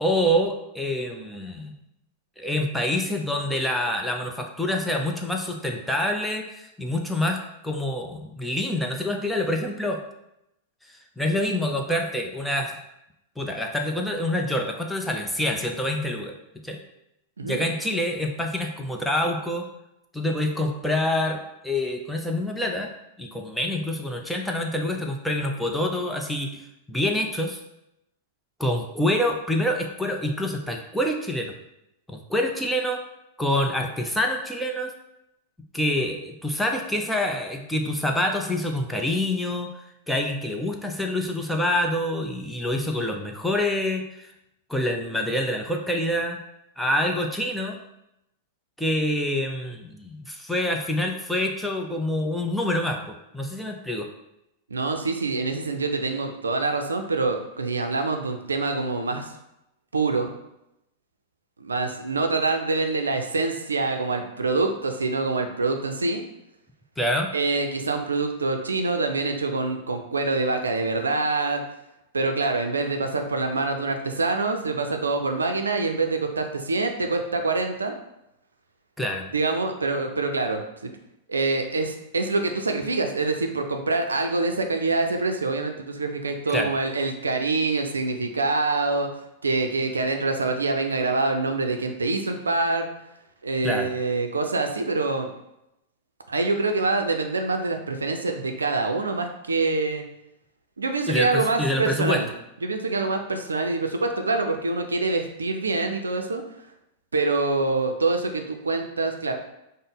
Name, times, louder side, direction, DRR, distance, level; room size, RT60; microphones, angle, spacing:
voice 1, 0.0-1.8 2.4-10.0 11.2-12.8 13.4-16.3 16.6-16.8 17.4-19.7 20.1-22.9 23.2-26.5 26.9-27.6 28.6-31.5 32.1-33.0 33.4-34.9 35.7-39.7 40.1-44.3 44.7-46.4 46.8-47.8 48.8-53.0 53.3-54.1 67.0-67.3 79.0-79.3 86.5-86.7 93.6-93.9 101.1-102.2, left 1 dB, 5° left, 2 dB, 0.6 m, -26 dB
voice 2, 54.7-59.3 59.9-60.3 61.6-66.2 67.3-71.6 72.1-78.0 79.3-80.9 81.3-89.1 89.4-92.9 93.4-95.3 96.3-100.0 100.8-102.3 102.6-106.4 107.1-109.3, right 3 dB, 85° right, 5 dB, 0.5 m, -25 dB
5.0 x 2.1 x 3.9 m, 0.85 s
figure-of-eight pair, 95°, 0 cm